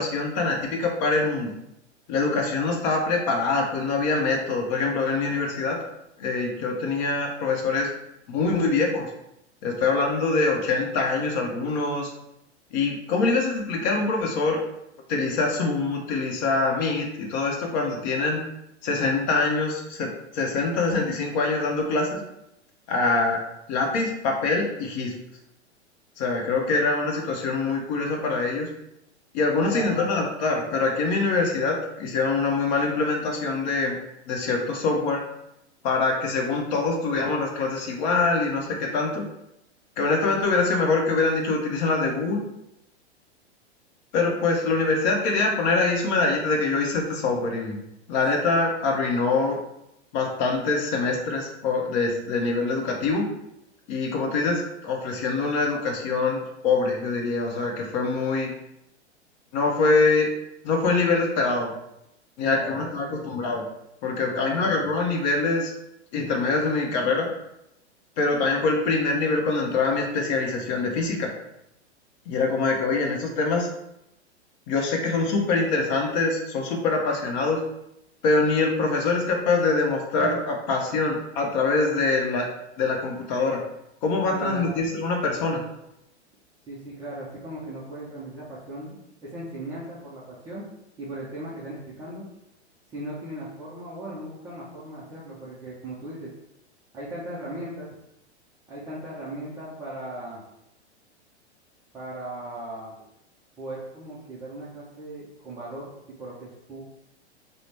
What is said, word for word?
educación tan atípica para el mundo. La educación no estaba preparada, pues no había método. Por ejemplo, en mi universidad eh, yo tenía profesores muy, muy viejos. Estoy hablando de ochenta años algunos. ¿Y cómo le ibas a explicar a un profesor? Utiliza Zoom, utiliza Meet y todo esto cuando tienen sesenta años, sesenta, sesenta y cinco años dando clases a lápiz, papel y gis. O sea, creo que era una situación muy curiosa para ellos. Y algunos se intentaron adaptar, pero aquí en mi universidad hicieron una muy mala implementación de, de cierto software para que según todos tuviéramos las clases igual y no sé qué tanto. Que honestamente hubiera sido mejor que hubieran dicho utilicen las de Google. Pero pues la universidad quería poner ahí su medallita de que yo hice este software y la neta arruinó bastantes semestres de, de nivel educativo. Y como tú dices, ofreciendo una educación pobre, yo diría, o sea, que fue muy... No fue, no fue el nivel esperado, ni al que uno estaba acostumbrado. Porque a mí me agarró a niveles intermedios de mi carrera, pero también fue el primer nivel cuando entró a mi especialización de física. Y era como de que, oye, en estos temas, yo sé que son súper interesantes, son súper apasionados, pero ni el profesor es capaz de demostrar pasión a través de la, de la computadora. ¿Cómo va a transmitirse a una persona? Sí, sí, claro, así como que no puedes transmitir la pasión, esa enseñanza por la pasión y por el tema que están explicando, si no tienen la forma, bueno, no buscan una forma de hacerlo, porque como tú dices, hay tantas herramientas, hay tantas herramientas para, para poder como que dar una clase con valor y por lo que tú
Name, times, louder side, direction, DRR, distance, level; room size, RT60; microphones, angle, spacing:
voice 1, 0.0-1.5 2.1-5.8 6.2-7.9 8.3-9.1 9.6-12.1 12.7-14.6 15.1-18.4 18.8-22.2 22.9-23.4 23.7-25.1 26.2-28.7 29.3-34.0 34.3-35.3 35.8-39.2 40.0-42.4 44.1-47.8 48.1-49.6 50.1-53.3 53.9-58.5 59.5-60.4 60.6-61.7 62.4-63.6 64.0-65.7 66.1-67.3 68.2-71.3 72.3-73.7 74.7-77.6 78.2-82.5 82.8-83.6 84.0-85.6, left 3 dB, 40° left, 1 dB, 0.7 m, -24 dB
voice 2, 29.6-30.0 62.4-63.4 64.3-64.8 84.2-84.8 86.7-90.7 91.0-92.3 92.9-96.3 96.9-97.9 98.7-100.4 101.9-102.9 103.6-105.9 106.2-106.8, right 1 dB, 10° right, -9 dB, 0.3 m, -37 dB
3.8 x 2.1 x 3.2 m, 0.84 s
figure-of-eight pair, 100°, 35 cm